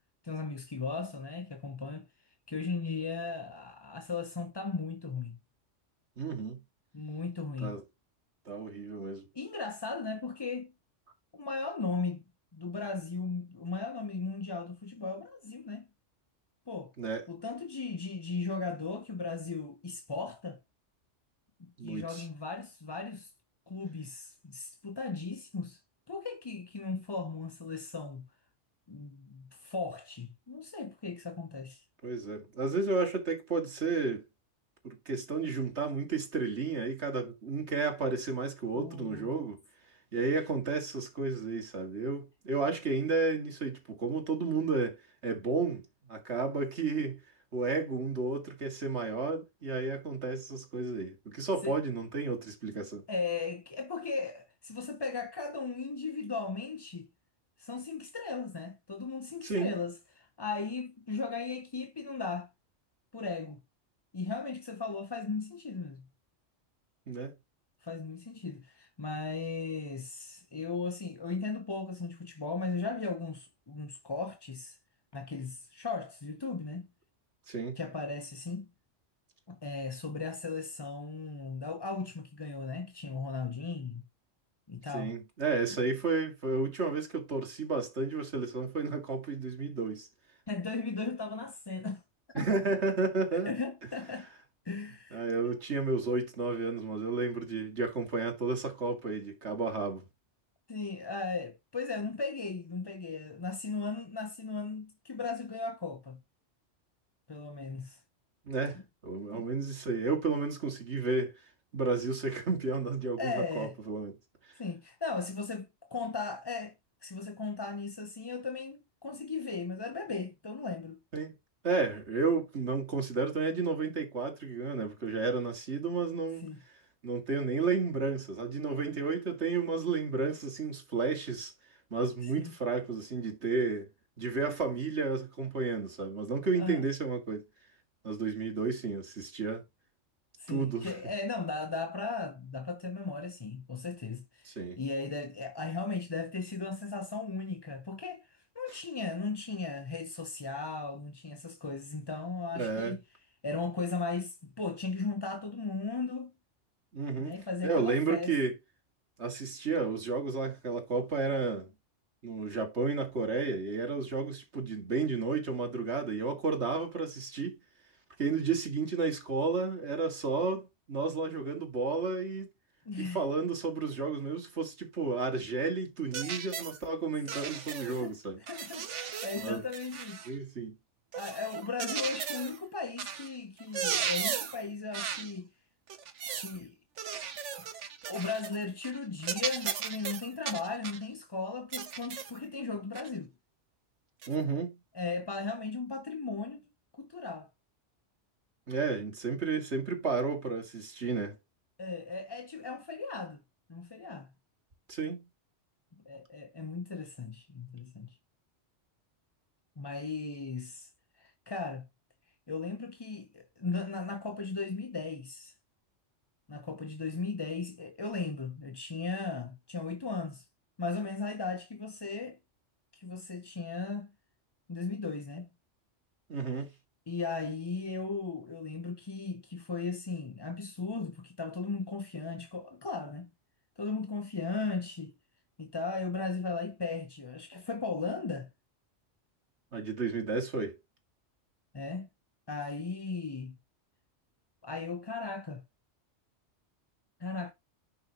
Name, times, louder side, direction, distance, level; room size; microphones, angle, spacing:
voice 1, 0.2-2.1 2.5-5.4 6.9-7.8 9.3-10.7 11.3-12.2 12.5-15.9 16.7-16.9 17.3-20.6 21.6-23.3 23.7-25.8 26.1-28.3 28.9-31.8 38.7-39.4 51.6-51.7 53.1-57.1 57.6-62.5 63.1-63.6 64.1-66.1 67.8-74.8 75.1-76.9 77.8-78.7 79.5-84.0 84.7-85.1 90.5-92.0 92.3-92.6 93.4-94.3 94.6-95.6 100.7-106.2 107.3-108.0 109.3-109.4 113.2-113.7 114.6-116.7 117.0-121.0 126.4-126.6 132.2-132.5 136.6-136.8 140.4-153.0 153.4-156.3 157.2-158.3 172.9-173.2 177.9-178.2 178.5-180.2 181.2-185.5 186.4-186.7 188.1-193.3 194.9-196.6 196.9-197.5 201.8-203.4 203.7-204.3 206.1-208.1 209.8-210.9 211.2-211.9 212.5-215.5 216.5-220.4 220.8-222.4 222.9-224.1 224.7-225.5 227.1-233.3 233.8-235.1 235.6-238.5 241.7-242.1 242.5-243.6 244.6-245.6 247.2-247.5, left 4 dB, 25° left, 0.6 m, -37 dB
voice 2, 6.2-6.6 7.6-7.8 8.5-9.3 17.0-17.2 21.8-22.3 32.0-34.2 34.8-39.6 40.1-45.0 45.2-45.8 46.1-47.2 47.5-53.0 59.4-59.8 67.1-67.3 77.5-77.8 84.9-90.1 92.3-93.6 95.1-100.0 108.5-111.3 111.7-114.1 121.1-121.3 121.6-126.4 127.0-131.5 131.9-133.9 134.2-137.5 138.0-139.6 140.5-140.9 144.4-144.8 152.5-153.0 156.9-157.3 157.6-158.5 159.2-161.7 162.2-167.6 168.2-172.5 173.0-178.4 179.4-179.6 180.3-180.8 194.3-194.8 198.7-201.4 204.9-205.3 226.3-226.7 239.7-240.8, right 4 dB, 65° right, 2.4 m, -32 dB
sound 1, 176.1-176.8 177.3-178.0 178.5-180.3 181.1-182.6 183.0-183.3 183.6-184.6 184.9-185.3 185.9-186.6 187.0-188.6 188.8-189.0 189.2-191.0 191.7-192.4 192.9-193.1 194.2-194.3, right 7 dB, 80° right, 1.3 m, -36 dB
10.5 x 5.8 x 3.0 m
omnidirectional pair, 1.2 m